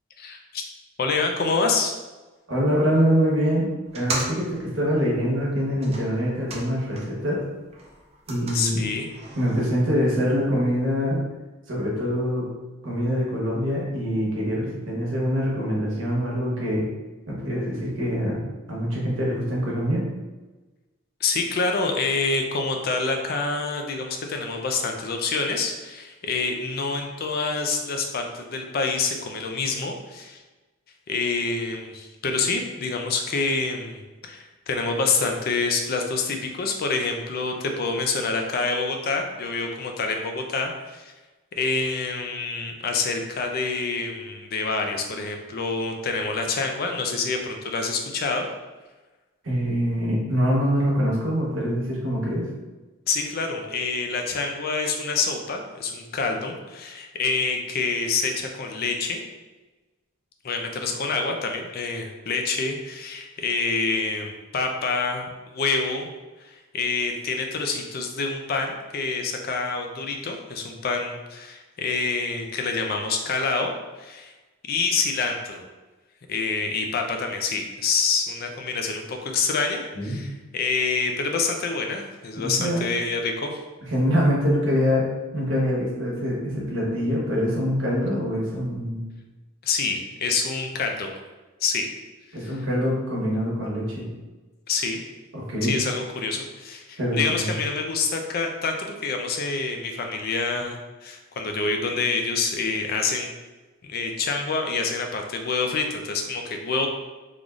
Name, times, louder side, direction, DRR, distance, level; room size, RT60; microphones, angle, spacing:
voice 1, 0.2-0.6 1.0-2.0 8.5-9.1 21.2-30.4 31.1-41.1 41.5-48.5 53.1-59.2 60.4-65.2 65.5-66.1 66.4-73.7 74.0-74.3 74.7-75.6 76.3-83.5 89.6-91.1 91.6-91.9 94.7-95.0 95.6-100.8 101.0-103.3 103.8-106.9, left 4 dB, 45° left, 3 dB, 0.4 m, -27 dB
voice 2, 2.5-7.4 8.3-8.8 9.3-11.2 11.7-12.5 12.8-16.8 17.3-18.4 18.7-20.0 49.4-52.5 79.9-80.2 82.4-82.8 83.8-85.1 85.3-89.0 92.3-94.0 95.3-95.8 97.0-97.6, equal, 60° right, -4 dB, 1.0 m, -24 dB
sound 1, 3.8-7.3 7.6-9.6, right 2 dB, 30° right, 0.4 m, -37 dB
3.4 x 2.5 x 2.3 m, 1.2 s
head